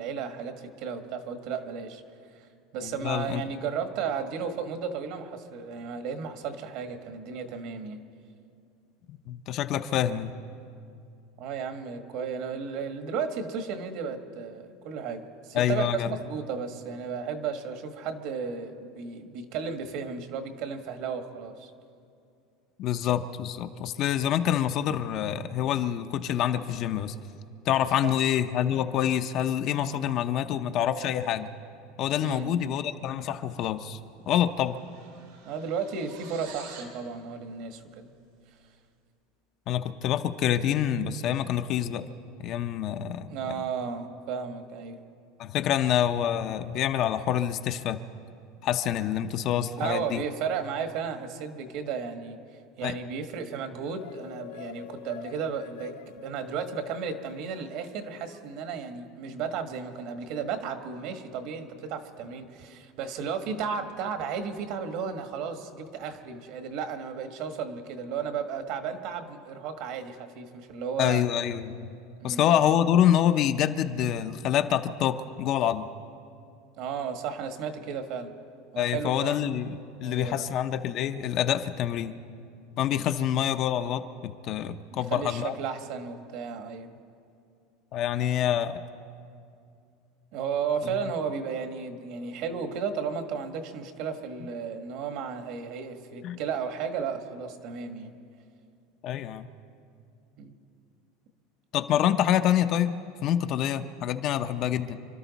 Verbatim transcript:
العيله حاجات في الكلى وبتاع، فقلت لا بلاش. بس ما اه يعني جربت اديله فوق مده طويله، ما حصل يعني، لقيت ما حصلش حاجه، كانت الدنيا تمام يعني. انت شكلك فاهم. اه يا عم كويس. انا ال- ال- دلوقتي السوشيال ميديا بقت آه، كل حاجه، بس بتابع ايوه يا ناس جدع. مظبوطه، بس يعني بحب أش- اشوف حد بي بيتكلم بفهم، مش اللي هو بيتكلم فهلوه وخلاص. بالظبط بالظبط، اصل زمان كان المصادر آه، هو الكوتش اللي عندك في الجيم بس تعرف عنه اه ايه، هل هو كويس، هل ايه مصادر معلوماته، ما تعرفش اي حاجه. هو ده اللي موجود، امم يبقى هو ده الكلام صح وخلاص، غلط طبعا. اه دلوقتي في فرص احسن طبعا اه للناس وكده. انا كنت باخد كرياتين بس ايام ما كان رخيص بقى، ايام آه، يعني اه فاهمك ايوه. الفكره ان هو بيعمل على حوار الاستشفاء، حسن الامتصاص، لا الحاجات هو دي. بيفرق معايا فعلا، حسيت بكده يعني. يعني أي- بيفرق في مجهود. انا ب- يعني كنت قبل كده ب... ب... انا دلوقتي بكمل التمرين للاخر، حاسس ان انا يعني مش بتعب زي ما كان قبل كده. بتعب وماشي طبيعي، انت بتتعب في التمرين، بس اللي هو في تعب تعب عادي، وفي تعب اللي هو انا خلاص جبت اخري مش قادر. لا انا ما بقتش اوصل لكده، اللي هو انا ببقى تعبان تعب ارهاق عادي خفيف، مش اللي هو. ايوه ايوه، اصل هو مم. هو دوره ان هو بيجدد الخلايا بتاعت الطاقه جوه العظم. اه صح، انا سمعت كده فعلا. هو ايوه، حلو فهو ده فعلا اللي اللي الموضوع ده. بيحسن عندك الايه الاداء في التمرين. كمان بيخزن ميه جوه العضلات، بت- بتكبر بيخلي الشكل حجمها. احسن وبتاع ايوه. يعني هو هو فعلا هو بيبقى يعني يعني حلو وكده، طالما انت ما عندكش مشكلة في ال- ان هو مع هي هي في الكلى او حاجة، لا خلاص تمام يعني. ايوه. انت اتمرنت حاجه تانية طيب، فنون قتاليه، الحاجات دي انا بحبها جدا.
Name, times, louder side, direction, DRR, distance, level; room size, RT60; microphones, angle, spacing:
voice 1, 0.0-2.0 2.7-8.0 11.4-21.7 28.0-28.1 32.2-32.9 35.4-38.1 43.3-45.0 49.8-52.4 52.8-71.2 72.2-72.4 76.8-78.3 78.7-79.6 80.0-80.5 84.9-86.9 90.3-98.1 100.4-100.5, right 6 dB, 55° right, 7 dB, 1.4 m, -34 dB
voice 2, 2.8-3.4 9.1-10.3 15.5-16.2 22.8-27.1 27.7-31.5 32.0-34.0 34.3-34.8 39.7-42.0 42.4-43.6 45.4-48.0 48.6-50.2 52.8-53.0 71.0-71.9 72.2-75.9 78.8-82.1 82.8-85.5 87.9-88.8 96.2-96.4 99.0-99.5 101.7-105.0, left 10 dB, 40° left, 9 dB, 0.6 m, -26 dB
sound 1, 33.8-34.0 34.3-37.0, right 6 dB, 85° right, 3.2 m, -48 dB
sound 2, 54.0-58.4, left 15 dB, 80° left, 0.6 m, -46 dB
28.0 x 12.5 x 4.1 m, 2.4 s
supercardioid pair, 160°, 0 cm